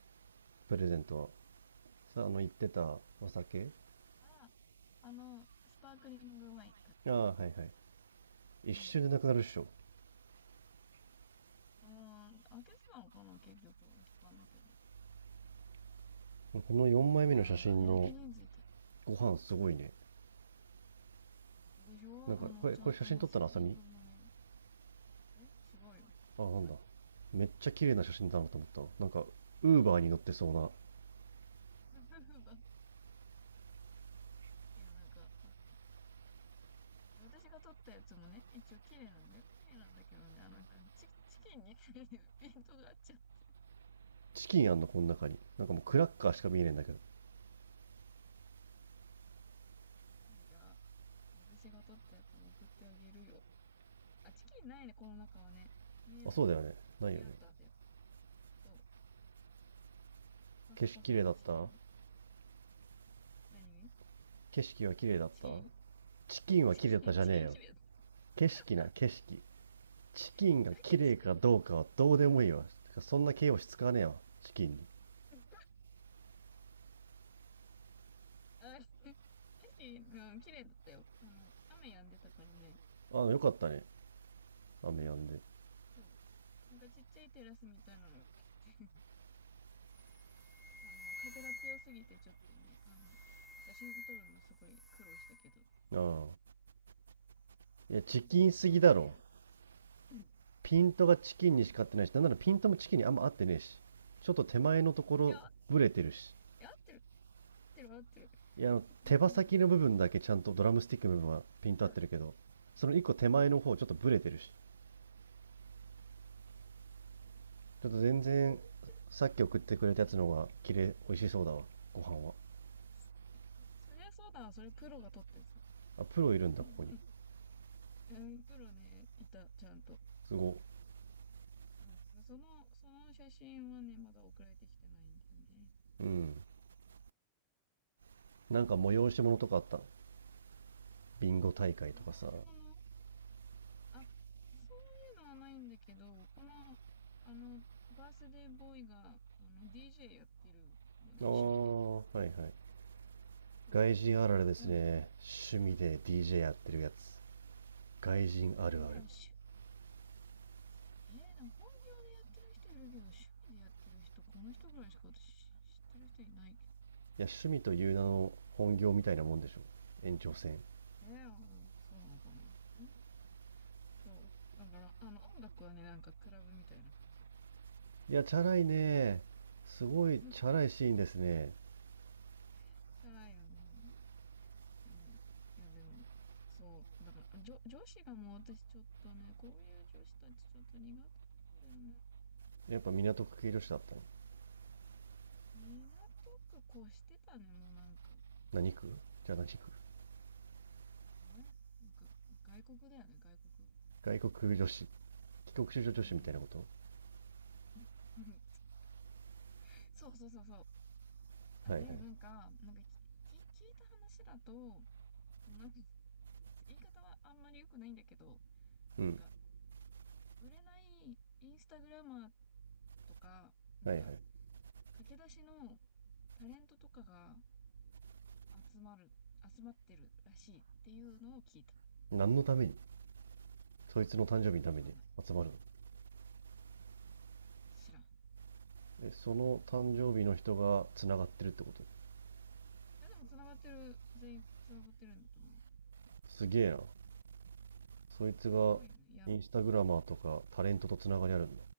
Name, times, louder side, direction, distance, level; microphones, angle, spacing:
voice 1, 0.7-1.3 2.2-3.7 7.1-7.7 8.6-9.7 16.5-18.1 19.1-19.9 22.3-23.8 26.4-26.8 27.3-29.3 29.6-30.7 44.3-47.0 56.2-56.7 57.0-57.4 60.8-61.7 64.5-65.6 66.3-67.6 68.4-69.4 70.1-72.7 73.0-74.2 74.6-74.9 83.1-83.8 84.8-85.4 95.9-96.3 97.9-99.1 100.6-103.8 104.2-105.4 105.7-106.3 108.6-112.3 112.8-114.5 117.8-118.6 119.1-121.7 121.9-122.3 126.0-126.9 130.3-130.6 136.0-136.4 138.5-139.9 141.2-142.4 151.2-152.5 153.7-156.9 158.0-159.0 167.2-169.5 170.0-170.6 178.1-179.2 179.7-181.5 192.7-194.0 198.5-199.0 199.3-199.6 204.0-204.9 205.6-206.6 211.7-212.0 219.0-219.2 223.9-224.2 232.1-232.8 233.9-234.9 235.3-235.6 239.0-241.5 246.4-246.9 248.2-248.8 249.3-251.6, right 7 dB, 90° right, 0.6 m, -32 dB
voice 2, 5.0-6.9 8.7-9.0 11.8-14.8 17.2-18.5 19.5-19.8 21.8-24.3 25.3-26.1 26.6-26.7 31.9-32.6 34.8-35.8 37.1-43.2 50.3-50.8 51.3-53.4 54.2-55.7 56.1-56.6 57.1-57.7 58.6-58.8 60.7-61.8 63.5-63.9 65.4-65.7 67.0-67.8 68.5-68.9 70.7-71.0 75.3-75.7 78.6-79.2 79.6-82.8 85.0-85.3 86.0-86.1 86.7-88.3 88.6-89.0 90.8-93.2 93.6-95.6 98.1-98.3 99.0-99.1 100.1-100.3 105.3-105.5 106.6-107.0 107.7-108.6 109.0-109.5 111.8-112.0 117.2-117.3 118.4-118.6 118.9-119.0 120.0-120.1 123.6-125.5 126.6-127.0 128.1-130.0 131.8-135.7 141.9-142.8 143.9-144.1 144.5-146.8 147.2-151.7 153.7-154.9 158.7-159.3 161.1-166.6 171.0-172.9 173.6-173.7 174.0-174.3 174.6-177.1 179.9-180.4 182.5-183.9 184.8-185.2 185.6-186.1 186.5-191.1 191.5-192.0 195.5-198.2 201.2-201.5 201.8-203.7 206.0-206.4 207.7-207.9 208.1-208.4 209.6-210.6 211.6-212.9 213.3-214.9 215.5-215.9 216.7-218.4 219.1-219.3 220.4-221.2 221.4-222.3 223.1-223.5 223.8-224.1 224.9-225.8 226.4-227.4 228.5-229.1 229.4-231.6 234.8-235.0 237.7-238.1 243.0-245.6 248.6-249.4, left 19 dB, 50° left, 5.8 m, -57 dB
sound 1, 90.0-90.2 90.5-92.2 93.0-94.5 94.7-95.5, left 2 dB, 10° left, 0.7 m, -50 dB
hypercardioid pair, 95°, 0 cm